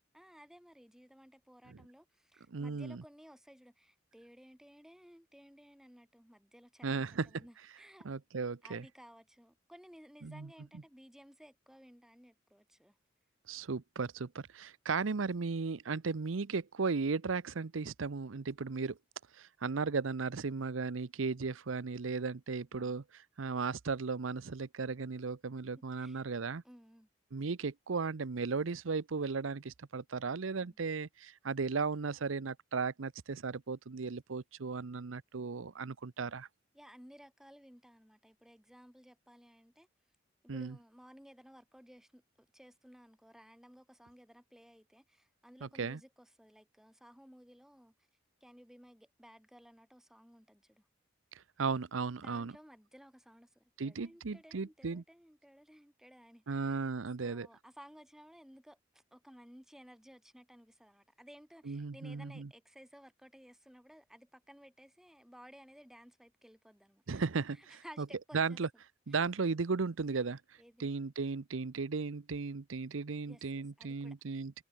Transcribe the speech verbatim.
ఆ! అదే మరి జీవితం అంటే పోరాటంలో మధ్యలో హ్మ్. కొన్ని వస్తాయి చూడు. టేడే టేడే టేండేన్ అన్నట్టు మధ్యలో చరణం ఉంటుందా ఓకే. ఓకే. అవి కావచ్చు. కొన్ని ని నిజంగా హుహుహు. ఏంటంటే బీజీఎమ్సే ఎక్కువ వింటా అని చెప్పుకోవచ్చు. సూపర్. సూపర్. కానీ మరి మీ అంటే మీకెక్కువ ఏ ట్రాక్స్ అంటే ఇష్టము? అంటే ఇప్పుడు మీరు అన్నారు గదా! 'నరసింహ' గాని, 'కేజీఎఫ్' గాని లేదంటే ఇప్పుడు ఆహ్, 'మాస్టర్‌లో' 'మనసులే కరగని లోకమే లోకం' అని అన్నారు గదా! హ్మ్. హ్మ్. మీకెక్కువ అంటే మెలోడీస్ వైపు వెళ్ళడానికి ఇష్టపడతారా? లేదంటే అదెలా ఉన్నా సరే నాకు ట్రాక్ నచ్చితే సరిపోతుంది ఎళ్ళిపోవచ్చు అనన్నట్టు అనుకుంటారా? యాహ్! అన్ని రకాలు వింటా అనమాట. ఇప్పుడు ఎగ్జాంపుల్ చెప్పాలి అంటే, ఇప్పుడు హ్మ్. మార్నింగ్ ఏదైనా వర్కౌట్ చేష్ చేస్తున్నా అనుకో, ర్యాండమ్‌గా ఒక సాంగ్ ఏదైనా ప్లే అయితే, అందులో ఒక ఓకే. మ్యూజిక్ వస్తది. లైక్ 'సాహో' మూవీలో 'క్యాన్ యూ బీ మై గె బ్యాడ్ గర్ల్' అన్నట్టు ఒక సాంగ్ ఉంటది చూడు. అవును. అవును. అవును. దాంట్లో మధ్యలో ఒక సౌండ్ వస్తది. టి టి టడెన్ టి టి టడెన్ టిన్ టడడెన్ టడడెన్ టడ అని. ఆ! అదే. సో, అదే. ఆ సాంగ్ వచ్చినప్పుడు ఎందుకో ఒక మంచి ఎనర్జీ వచ్చినట్టు అనిపిస్తదనమాట. అదేంటో నేనేదైనా హుహుహుహు. ఎక్సర్సైజో, వర్కౌటో చేస్తున్నప్పుడు అది పక్కన పెట్టేసి బాడీ అనేది డాన్స్ వైపుకెళ్ళిపోద్దనమాట. ఆ ఓకే. స్టెప్ దాంట్లో, వచ్చేస్తది. దాంట్లో ఇది గూడా ఉంటుంది గదా! ఏది? టీన్ టీన్ టీన్ టిడిన్ టీన్ టీన్ టిడిన్ యెస్. టీన్ యెస్. అది టీన్ కూడా. టీన్ టి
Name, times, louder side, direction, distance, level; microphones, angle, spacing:
voice 1, 0.1-8.1 8.6-13.0 22.7-22.9 26.0-26.2 26.6-27.1 30.6-30.8 36.7-39.9 40.4-47.9 48.4-50.9 52.2-56.8 57.2-67.2 67.5-68.6 69.1-69.2 70.6-70.9 73.3-74.2, equal, ahead, 2.4 m, -57 dB
voice 2, 2.5-3.0 6.8-7.3 8.0-8.8 10.2-10.5 13.5-19.0 19.4-23.0 23.4-26.6 27.3-36.5 40.5-40.8 45.6-46.0 51.6-52.5 53.8-55.0 56.5-57.5 61.7-62.5 67.1-67.6 68.3-68.7 69.1-70.4 70.8-74.6, right 4 dB, 85° right, 0.7 m, -36 dB
head